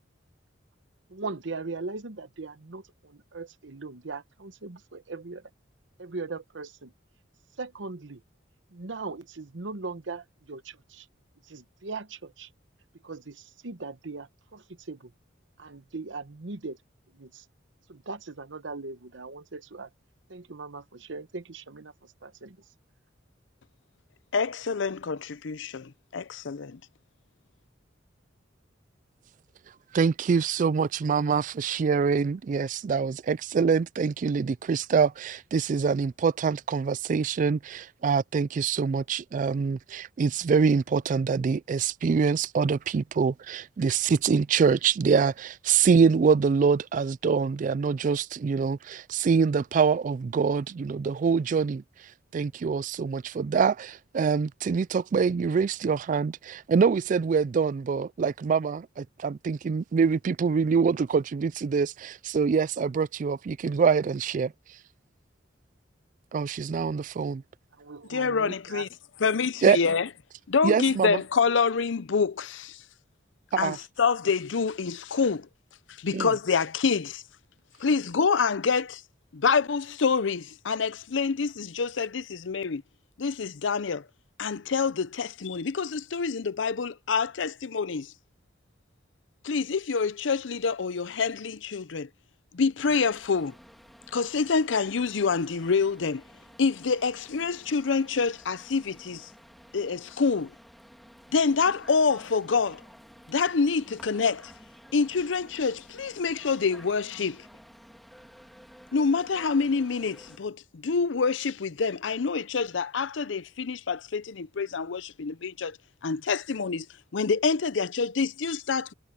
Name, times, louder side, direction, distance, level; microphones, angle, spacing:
voice 1, 1.1-5.4 6.0-6.9 7.6-8.2 8.7-11.1 11.5-12.5 13.0-15.1 15.6-16.8 17.1-17.4 17.9-19.9 20.3-21.9 22.2-22.6 67.9-68.8, right 3 dB, 80° right, 1.1 m, -39 dB
voice 2, 24.3-26.8 68.1-68.9 69.2-70.1 70.5-72.8 73.6-75.5 76.0-77.2 77.8-79.0 79.3-82.8 83.2-84.1 84.4-88.1 89.4-92.1 92.5-93.5 94.1-96.2 96.6-99.3 99.7-100.5 101.3-102.8 103.3-104.5 104.9-107.5 108.9-115.8 116.0-116.9 117.1-118.9, left 5 dB, 80° left, 0.6 m, -27 dB
voice 3, 29.9-51.8 52.3-64.5 66.3-67.4 69.6-69.8 70.6-71.2 73.5-73.8 76.1-76.3, right 5 dB, 45° right, 0.3 m, -25 dB
sound 1, 92.8-110.4, equal, ahead, 2.3 m, -52 dB
head